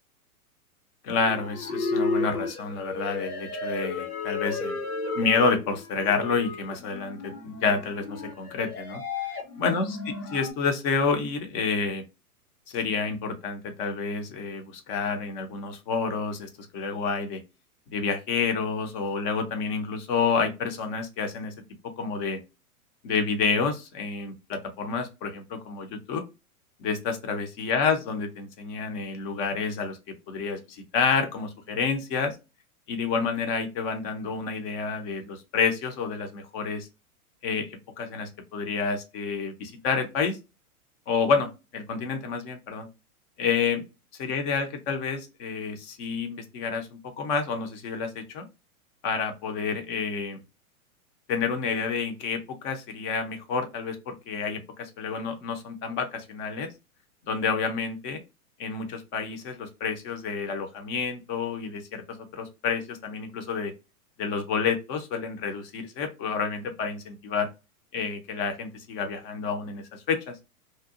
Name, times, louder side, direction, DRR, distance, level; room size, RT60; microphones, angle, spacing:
voice 1, 1.0-4.8 5.1-9.0 9.6-12.0 12.7-17.4 17.9-21.5 22.0-22.4 23.0-26.2 26.8-30.0 30.3-32.4 32.9-36.9 37.4-40.4 41.1-42.9 43.4-43.8 44.2-48.4 49.0-50.4 51.3-56.7 57.2-58.2 58.6-62.0 62.3-63.7 64.2-67.5 67.9-70.3, left 5 dB, 30° left, 6 dB, 0.6 m, -29 dB
alien siren, 1.1-10.5, left 3 dB, 85° left, 0.9 m, -33 dB
2.7 x 2.2 x 2.4 m, 0.27 s
hypercardioid pair, 115°, 44 cm